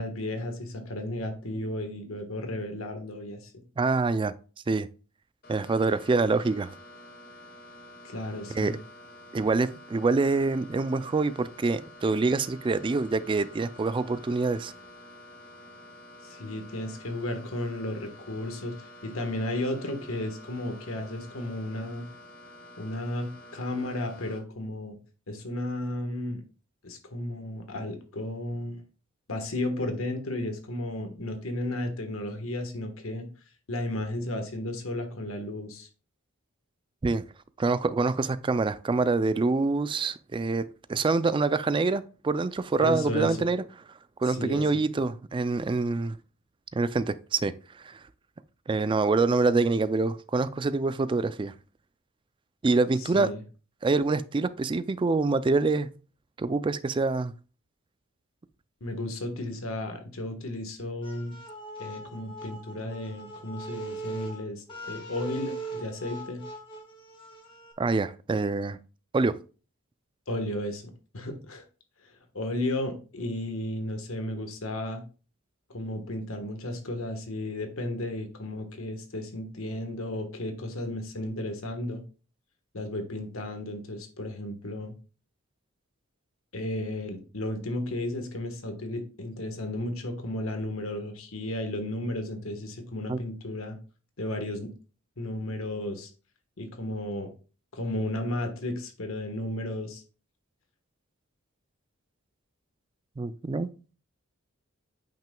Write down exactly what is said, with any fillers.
viejas y sacar el negativo y luego revelarlo y así. Ah, ya, sí. En fotografía analógica. Claro, sí. Eh, igual es, igual es, es un buen hobby porque te obliga a ser creativo, ya que tienes pocas oportunidades. Sí, tienes que jugar con los recursos. Y también hay otro que es como que haces como una, una cámara, pero como es una, mm, es como algo vacío por dentro y es como no tiene nada de tecnología, sino que la imagen se va haciendo sola con la luz. Sí, conozco, conozco esas cámaras. Cámara de luz. Eh, es solamente una caja negra por dentro, forrada Eso, completamente eso. negra, con un Sí, pequeño eso. hoyito en, en, en el frente. Sí. Eh, no me acuerdo el nombre de la técnica, pero conozco ese tipo de fotografía. ¿Y la pintura, Sí. hay algún estilo específico o materiales que ocupes que sea... Me gusta utilizar, yo utilizo eh, como pintura de, ¿cómo se dice en inglés? De oil, de aceite, Ah, ya. Eh, óleo. óleo, eso. Óleo y no sé, me gusta como pintar muchas cosas y depende de cómo que esté sintiendo o qué cosas me estén interesando, las voy pintando. Entonces, por ejemplo, eh, lo último que hice es que me está utili- interesando mucho como la numerología y los números, entonces hice como una pintura de varios números y como, como una matrix, pero de números. ¿No?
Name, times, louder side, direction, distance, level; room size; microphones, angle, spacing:
voice 1, 0.0-3.5 8.0-8.8 16.2-22.1 22.8-25.0 25.3-26.4 26.8-28.8 29.3-33.3 33.7-35.9 42.8-43.5 44.3-44.6 53.0-53.4 58.8-61.4 61.8-66.4 70.3-70.8 71.1-71.6 72.3-75.0 75.7-82.0 82.7-84.9 86.5-93.8 94.2-94.7 95.2-96.1 96.6-97.3 97.7-100.0, left 1 dB, 75° left, 1.3 m, -34 dB
voice 2, 3.8-4.3 4.7-4.9 5.5-6.7 8.5-8.7 9.3-14.7 37.0-37.2 37.6-40.6 40.9-43.6 44.2-46.2 46.7-47.5 47.8-48.0 48.7-51.5 52.6-53.3 53.8-55.9 56.4-57.3 67.8-68.8 69.1-69.4 93.1-93.2 103.2-103.7, right 3 dB, 25° right, 0.3 m, -26 dB
sound 1, 5.4-24.4, left 1 dB, 50° left, 1.9 m, -49 dB
sound 2, 61.0-67.7, right 3 dB, 25° left, 1.6 m, -40 dB
8.9 x 5.9 x 2.3 m
head